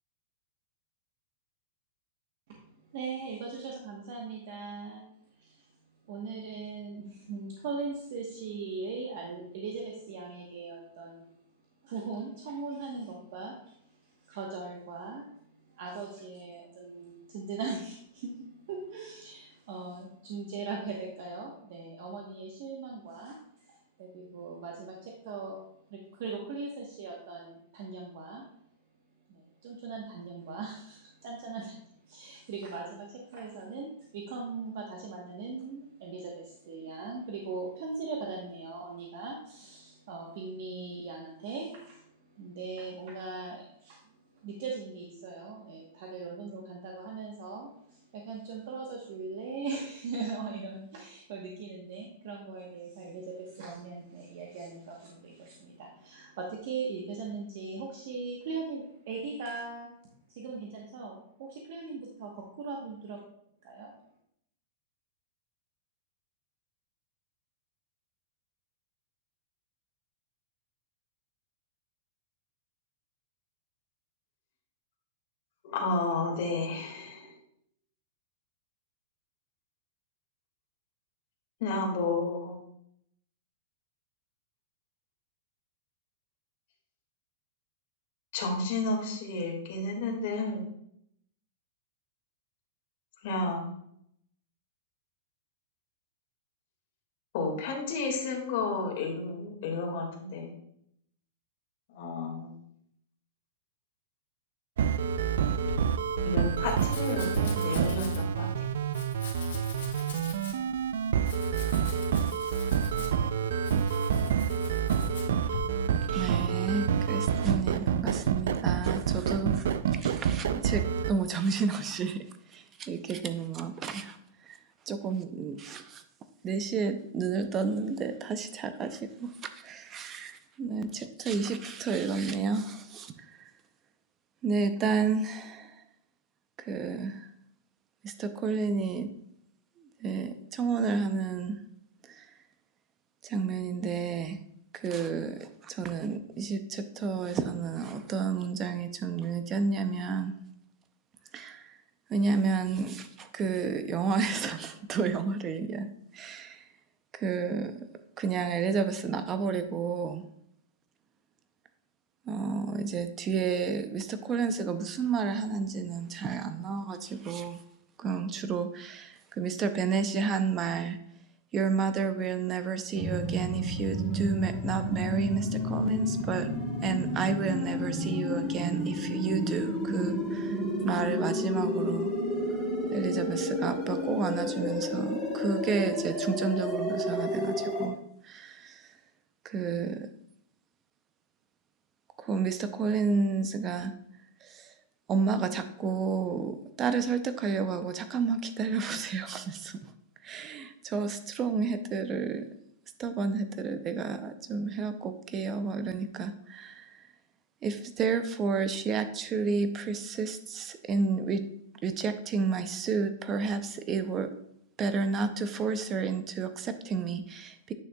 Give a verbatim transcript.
네, 읽어주셔서 감사합니다. 오늘은 콜린스 씨의 엘리자베스 양에게 어떤 구혼, 청혼하는 것과 거절과 아버지의 어떤 든든한 어, 중재라고 해야 될까요? 네, 어머니의 실망과 그리고 마지막 챕터 그리고 콜린스 씨의 어떤 단념과 네, 쫀쫀한 단념과 짠짠한 단념 그리고 마지막 챕터에서는 위컴과 다시 만나는 엘리자베스 양 그리고 편지를 받았네요. 언니가 어, 빅리 양한테 근데 뭔가 느껴지는 게 있어요. 네, 다들 런던으로 간다고 하면서 약간 좀 떨어져 줄래? 이런 걸 느끼는데 그런 거에 대해서 엘리자베스 언니한테 이야기하는 거 정도 읽었습니다. 어떻게 읽으셨는지 혹시 클레어님 아기가 지금은 괜찮죠? 혹시 클레어님부터 거꾸로 한번 들어볼까요? 어, 네. 그냥 뭐, 정신없이 읽긴 했는데, 그냥, 뭐, 편지 쓴 거 읽은, 읽은 것 같은데, 어, 이런 파티를 내용이었던 것 같아요. 네, 크리스틴님 반갑습니다. 저도 책 너무 정신없이 읽게 되는 것 같아요. 조금 네 시에 눈을 떴는데 다시 자가지고 네, 챕터 이십부터 읽었네요. 네, 일단 그 미스터 콜린이 네, 청혼을 하는 장면인데 그 저는 이십 챕터에서는 어떤 문장이 좀 눈에 띄었냐면 왜냐하면 그 영화에서는 또 영화를 얘기한 그 그냥 엘리자베스 나가버리고 어 이제 뒤에 미스터 콜린스가 무슨 말을 하는지는 잘 안 나와가지고 그럼 주로 그 미스터 베넷이 한 말 Your mother will never see you again if you do not marry Mister Collins, but and I will never see you again if you do. 그 말을 마지막으로 엘리자베스가 아빠 꼭 안아주면서 그게 이제 중점적으로 묘사가 돼가지고 그, 그 미스터 콜린스가 엄마가 자꾸 딸을 설득하려고 하고 잠깐만 기다려보세요 하면서 저 스트롱 헤드를 스터번 헤드를 내가 좀 해갖고 올게요 막 이러니까 If therefore she actually persists in re- rejecting my suit, perhaps it were better not to force her into accepting me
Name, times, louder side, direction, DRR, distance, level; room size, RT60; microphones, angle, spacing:
voice 1, 2.9-5.0 5.4-5.7 6.1-11.2 11.8-13.7 14.2-15.3 15.7-23.4 23.6-25.6 25.9-28.5 29.3-31.8 32.1-44.0 44.4-59.9 60.3-63.2 63.6-63.9, right 4 dB, 55° right, -1 dB, 1.1 m, -39 dB
voice 2, 75.6-77.4 81.6-82.6 88.3-90.7 93.2-93.7 97.3-100.5 101.9-102.6 106.2-108.7, left 3 dB, 50° left, 1 dB, 1.9 m, -32 dB
sound 1, 104.8-121.1, right 7 dB, 80° right, 0.3 m, -28 dB
Domestic sounds home sounds, 105.4-115.6, left 5 dB, 90° left, 2.0 m, -44 dB
voice 3, 116.1-124.2 124.4-124.6 124.9-126.0 126.4-133.1 134.4-135.8 136.6-137.3 138.0-139.1 140.0-141.6 142.0-142.3 143.2-144.4 144.7-150.3 151.3-151.8 152.1-155.9 156.1-156.6 157.1-157.8 158.2-160.2 162.3-167.6 168.0-171.0 171.5-176.5 176.8-180.6 180.8-182.1 182.9-188.0 188.2-188.9 189.4-190.1 192.2-193.9 194.4-194.7 195.1-199.9 200.2-202.4 203.0-207.0 207.6-211.4 211.8-214.3 214.8-217.7, right 5 dB, 20° right, 10 dB, 0.5 m, -31 dB
sound 2, 173.0-187.9, left 1 dB, ahead, 1.2 m, -31 dB
9.1 x 6.4 x 2.3 m, 0.72 s
supercardioid pair, 165°, 0 cm